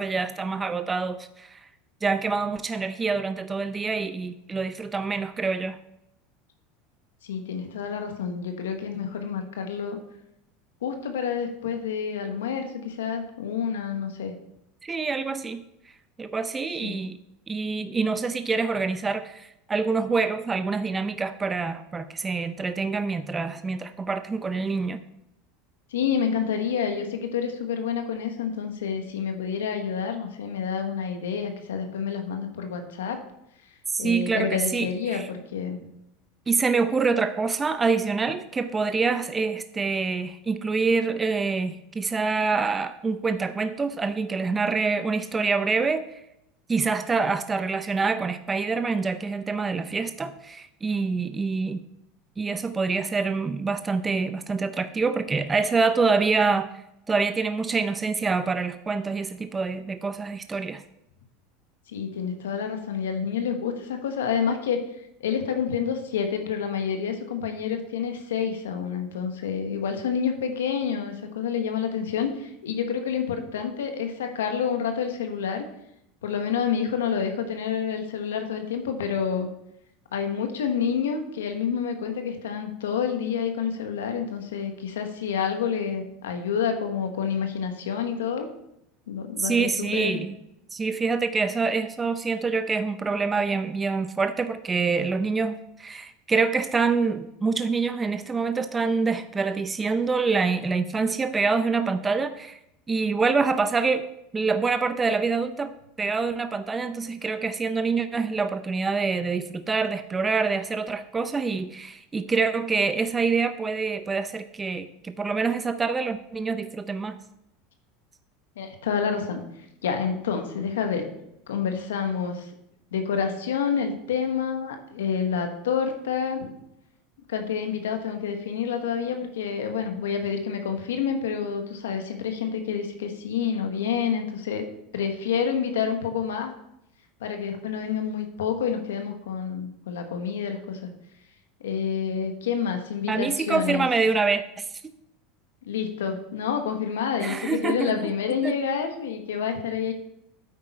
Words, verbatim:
ya están más agotados, ya han quemado mucha energía durante todo el día y, y lo disfrutan menos, creo yo. Sí, tienes toda la razón. Yo creo que es mejor marcarlo justo para después de almuerzo, quizás una, no sé. Sí, algo así, algo Sí. así y, y, y no sé si quieres organizar algunos juegos, algunas dinámicas para, para que se entretengan mientras, mientras comparten con el niño. Sí, me encantaría. Yo sé que tú eres súper buena con eso, entonces si me pudiera ayudar, no sé, me das una idea, quizás después me las mandas por WhatsApp, Sí, eh, te claro que sí. agradecería porque Y se me ocurre otra cosa adicional que podrías este, incluir eh, quizá un cuentacuentos, alguien que les narre una historia breve, quizá hasta, hasta relacionada con Spider-Man, ya que es el tema de la fiesta. Y, y- y eso podría ser bastante, bastante atractivo porque a esa edad todavía, todavía tiene mucha inocencia para los cuentos y ese tipo de, de cosas, de historias. sí, tienes toda la razón. Y a los niños les gustan esas cosas. Además que él está cumpliendo siete, pero la mayoría de sus compañeros tiene seis aún. Entonces, igual son niños pequeños, esas cosas les llaman la atención. Y yo creo que lo importante es sacarlo un rato del celular. Por lo menos a mi hijo no lo dejo tener el celular todo el tiempo, pero hay muchos niños que él mismo me cuenta que están todo el día ahí con el celular. Entonces, quizás si algo le ayuda como con imaginación y todo, va va a Sí, ser súper... sí, sí, fíjate que eso, eso siento yo que es un problema bien, bien fuerte porque los niños, creo que están, muchos niños en este momento están desperdiciando la, la infancia pegados de una pantalla y vuelves a pasar la buena parte de la vida adulta pegado de una pantalla, entonces creo que siendo niño es la oportunidad de, de disfrutar, de explorar, de hacer otras cosas y, y creo que esa idea puede, puede hacer que, que por lo menos esa tarde los niños disfruten más. Tienes toda la razón. Ya, entonces, deja ver. Conversamos decoración, el tema, eh, la torta, cantidad de invitados, tengo que definirla todavía porque, bueno, voy a pedir que me confirmen, pero tú sabes, siempre hay gente que dice que sí, no viene, entonces prefiero invitar un poco más para que después no vengan muy poco y nos quedemos con, con la comida y las cosas. Eh, ¿qué más? A mí sí confírmame de Invitaciones. una vez. Listo, ¿no? Confirmada. Yo sé que tú eres la primera en llegar y que va a estar ahí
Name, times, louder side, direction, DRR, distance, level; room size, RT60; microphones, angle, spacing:
voice 1, 0.0-1.6 2.0-5.8 14.8-15.6 16.2-17.2 17.5-25.0 33.9-35.3 36.5-46.1 46.7-51.8 52.4-56.7 57.1-60.8 89.4-90.3 90.7-102.6 102.9-104.1 104.3-105.7 106.0-117.2 143.1-144.7 147.2-148.1 148.4-148.6, right 4 dB, 20° right, 10 dB, 0.6 m, -26 dB
voice 2, 7.2-10.0 10.8-14.4 16.8-17.0 25.9-33.2 34.0-35.8 61.9-64.8 65.2-75.6 76.2-79.5 80.1-88.5 89.1-90.2 118.6-119.4 119.8-121.0 121.5-122.5 122.9-126.5 127.3-134.7 134.9-136.5 137.2-140.9 141.6-143.9 145.7-149.9, left 7 dB, 85° left, 5 dB, 1.4 m, -28 dB
9.0 x 8.3 x 4.5 m, 0.80 s
hypercardioid pair, 95°, 0 cm